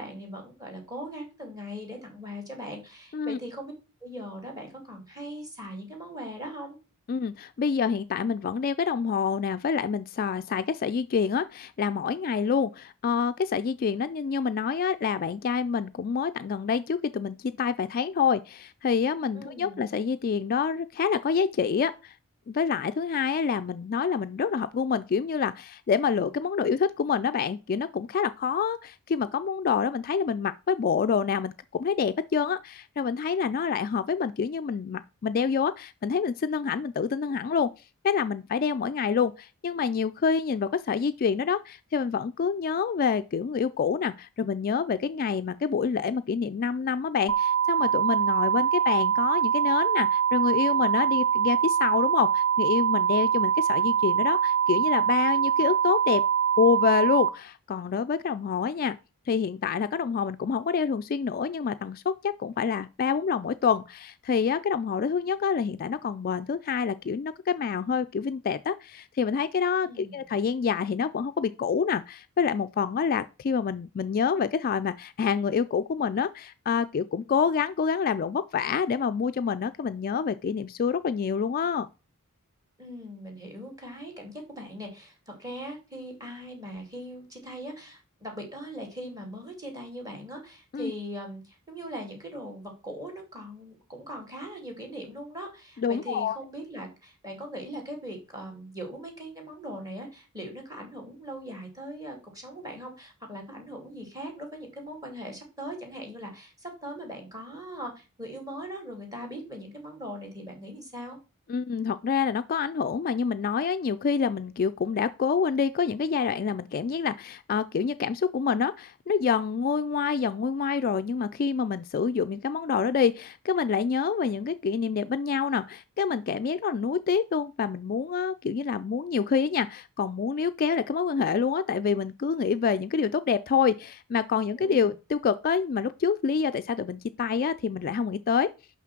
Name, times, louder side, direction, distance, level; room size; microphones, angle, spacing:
voice 1, 0.0-3.7 4.0-6.8 19.3-19.8 69.8-70.2 82.8-111.2 134.6-134.9, equal, 15° right, 2.6 m, -40 dB
voice 2, 7.1-22.1 22.5-37.7 38.0-56.2 56.6-59.0 59.3-81.9 90.7-90.9 95.8-96.4 111.5-138.5, left 6 dB, 40° left, 0.3 m, -27 dB
sound 1, 47.3-57.3, right 8 dB, 15° left, 0.8 m, -24 dB
5.9 x 5.7 x 5.9 m
head